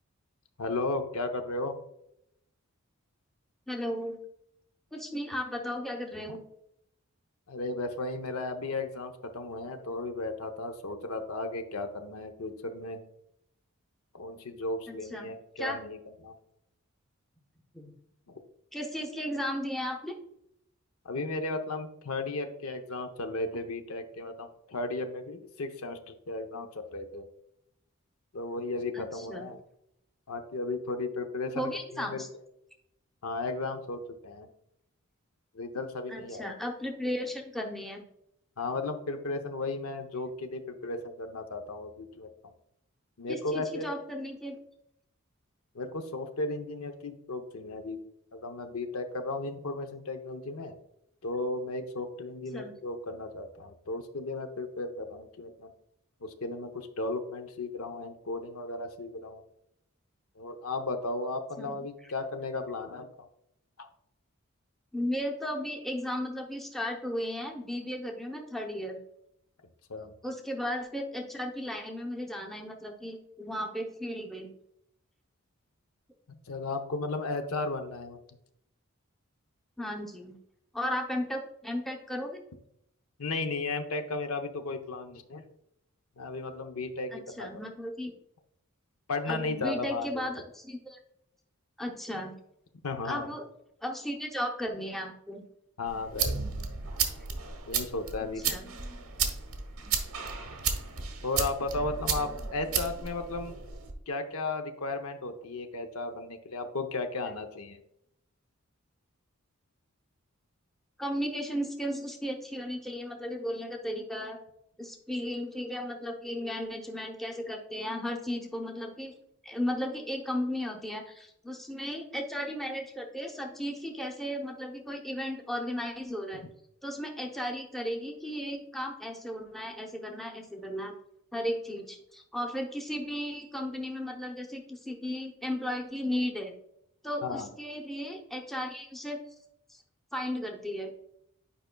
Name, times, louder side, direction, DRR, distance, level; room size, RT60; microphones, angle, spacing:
voice 1, 0.6-1.7 7.5-13.0 14.1-16.4 21.0-27.3 28.3-29.6 30.3-32.2 33.2-34.5 35.5-36.5 38.6-42.3 43.2-43.9 45.7-48.0 48.3-50.7 51.2-55.7 56.2-59.4 60.4-63.3 63.8-63.9 69.9-70.1 76.3-78.2 83.2-85.4 86.2-87.5 89.1-90.3 92.8-93.3 95.8-96.4 97.7-98.6 101.2-103.5 104.1-107.8 126.3-126.5 137.2-137.5, left 3 dB, 80° left, 6 dB, 0.7 m, -35 dB
voice 2, 3.7-4.2 4.9-6.4 14.9-15.3 15.6-15.8 17.7-17.9 18.7-20.1 28.9-29.5 31.5-32.3 36.1-38.0 43.3-44.6 52.5-52.7 61.6-61.7 64.9-69.0 70.2-74.5 79.8-80.4 80.7-82.4 87.1-88.1 89.3-91.0 91.8-92.3 93.0-93.5 93.8-95.4 98.5-98.7 111.0-114.4 114.8-119.1 119.4-126.4 126.8-130.9 131.3-136.5 137.0-139.2 139.7-139.8 140.1-140.9, equal, ahead, 1 dB, 0.7 m, -35 dB
sound 1, 95.9-103.9, right 6 dB, 90° right, 1.1 m, -33 dB
9.2 x 5.1 x 2.2 m, 0.77 s
head